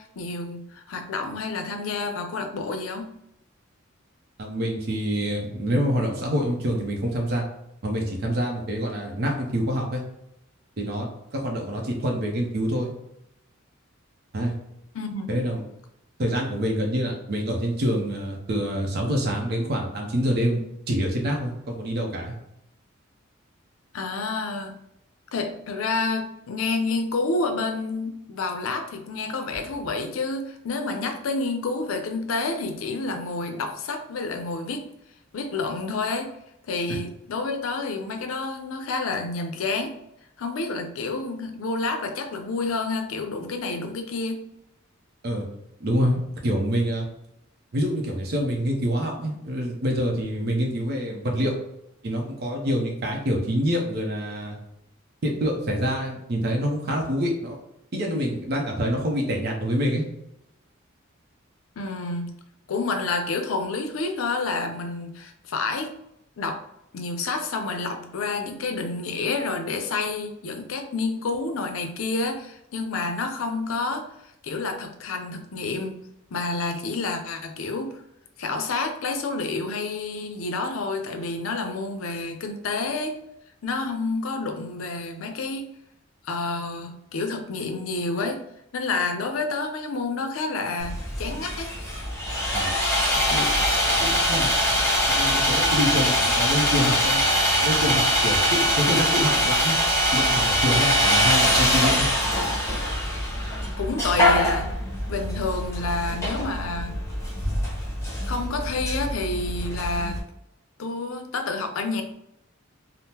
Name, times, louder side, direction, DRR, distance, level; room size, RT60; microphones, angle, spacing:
voice 1, 0.0-3.1 14.9-15.3 23.9-24.7 25.3-34.9 35.3-36.4 36.7-40.0 40.4-44.4 61.8-62.3 62.7-65.9 66.4-66.6 66.9-74.1 74.4-75.9 76.3-78.0 78.4-83.2 83.6-85.7 86.2-88.4 88.7-91.7 103.8-104.7 105.1-107.0 108.3-110.2 110.8-112.0, left 3 dB, 85° left, 6 dB, 0.5 m, -29 dB
voice 2, 4.4-7.4 7.8-10.0 10.8-12.9 14.3-14.5 15.3-15.6 16.2-22.3 36.9-37.0 45.2-45.5 45.8-47.1 47.7-51.5 52.0-54.6 55.2-57.6 57.9-60.0 92.5-92.7 93.3-93.5 93.9-94.5 95.1-99.8 100.1-102.1, equal, 50° right, 1 dB, 0.6 m, -26 dB
Sawing, 90.8-110.2, equal, 15° left, 0.9 m, -23 dB
3.5 x 2.0 x 2.8 m, 0.80 s
head